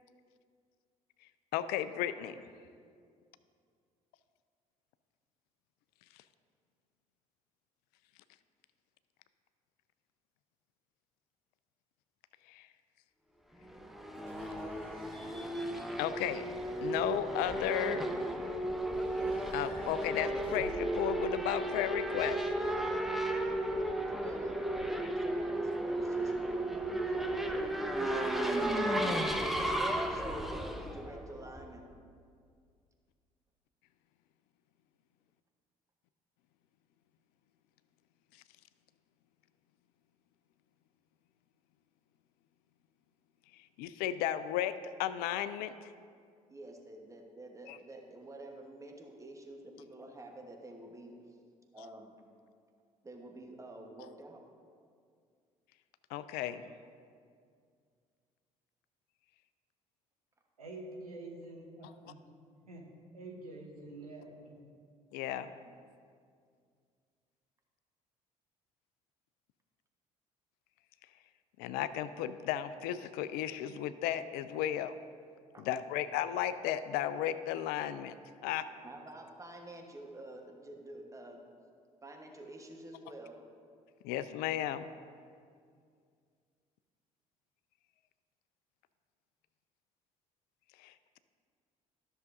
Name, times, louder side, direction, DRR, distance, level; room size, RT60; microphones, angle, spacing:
voice 1, 1.5-2.4 12.5-12.7 16.0-16.4 16.8-18.0 19.5-22.4 43.8-44.7 45.0-45.9 47.7-47.8 51.8-51.9 56.1-56.7 65.1-65.5 71.6-75.0 75.6-78.1 78.4-78.7 84.0-84.9 90.8-91.2, left 11 dB, 60° left, 13 dB, 0.4 m, -34 dB
Race car auto racing / Accelerating revving vroom, 13.7-31.8, right 1 dB, ahead, 0.7 m, -34 dB
Slam / Squeak / Alarm, 14.1-22.1, right 1 dB, 55° right, 1.7 m, -55 dB
voice 2, 24.1-27.4 27.9-29.1 29.6-31.9 46.5-51.2 51.7-52.2 53.0-54.4 65.7-65.8 75.5-75.7 78.8-81.5 82.0-83.4, right 1 dB, 15° right, 2 dB, 1.2 m, -49 dB
voice 3, 60.6-62.2 62.7-62.8 63.1-64.6, right 2 dB, 85° right, -1 dB, 1.0 m, -47 dB
13.0 x 6.5 x 2.7 m, 2.2 s
figure-of-eight pair, 50°, 18 cm